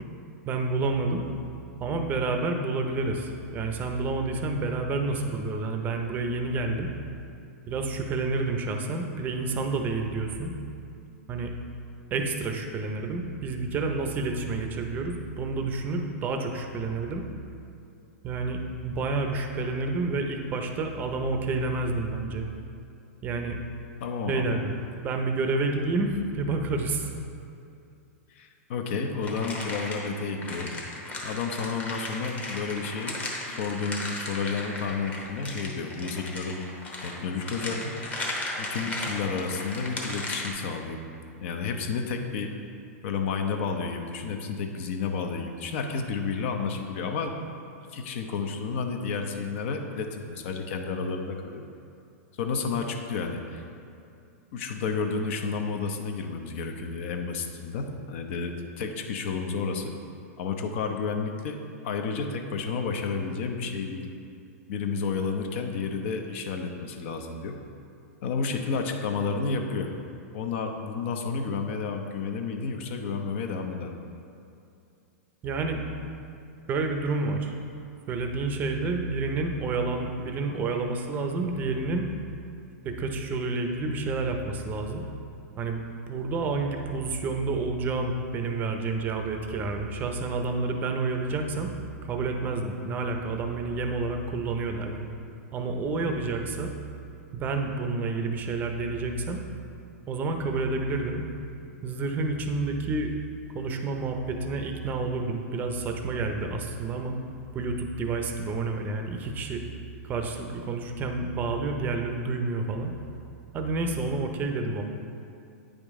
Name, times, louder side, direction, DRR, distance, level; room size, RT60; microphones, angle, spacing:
voice 1, 0.4-1.2 1.8-6.9 7.7-10.5 11.3-11.5 12.1-17.3 18.2-22.5 23.2-23.6 24.3-27.1 75.4-75.8 76.7-77.5 78.1-82.1 82.8-85.0 85.6-91.7 92.0-95.1 95.5-96.7 97.3-99.4 100.1-101.2 101.8-103.1 103.5-107.1 107.5-109.6 110.0-112.9 113.5-114.8, right 3 dB, 20° right, 4 dB, 0.6 m, -29 dB
voice 2, 24.0-24.6 28.3-30.7 31.2-33.2 33.4-36.6 37.0-38.0 38.6-41.0 41.4-42.5 43.0-47.4 47.9-51.6 52.4-53.6 54.5-59.9 60.4-64.1 64.7-67.6 68.2-70.0 70.3-73.9, left 5 dB, 55° left, 4 dB, 0.8 m, -31 dB
sound 1, 29.2-40.5, left 1 dB, 15° left, 1.0 m, -36 dB
9.0 x 5.1 x 3.7 m, 2.6 s
hypercardioid pair, 145°, 8 cm